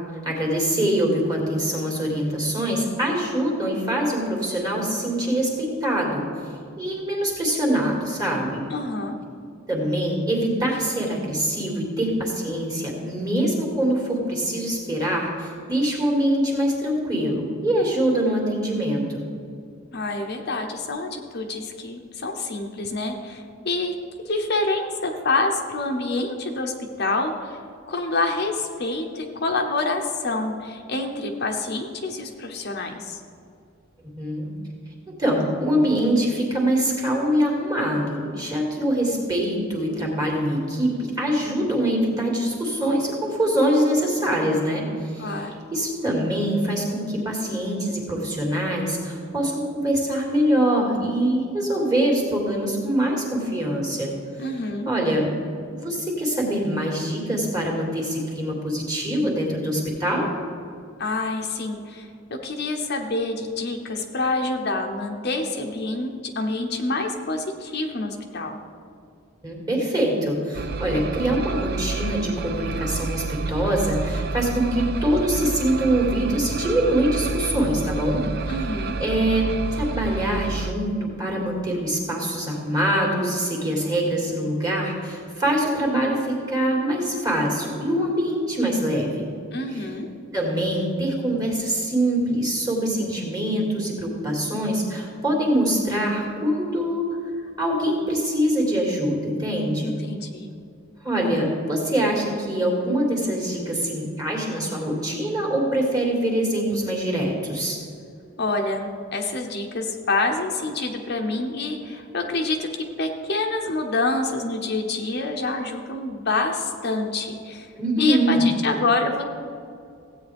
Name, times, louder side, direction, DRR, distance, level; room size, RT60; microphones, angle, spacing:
voice 1, 0.2-6.2 6.8-8.6 9.7-19.2 34.2-34.5 35.1-45.3 45.7-54.1 54.9-55.3 55.7-60.3 69.4-78.2 79.0-89.2 89.7-89.9 90.3-97.1 97.6-99.9 101.0-107.8 117.7-118.5, right 1 dB, 20° right, -2 dB, 2.2 m, -24 dB
voice 2, 8.7-9.2 19.9-23.9 24.3-27.6 27.9-33.2 45.2-45.5 54.4-54.9 61.0-66.1 66.4-68.6 78.5-79.0 89.5-90.1 99.8-100.5 108.4-112.7 113.0-117.7 118.0-119.3, left 2 dB, 55° left, 3 dB, 0.8 m, -27 dB
sound 1, 70.5-80.7, right 4 dB, 50° right, 0.4 m, -29 dB
15.5 x 8.6 x 3.5 m, 2.3 s
head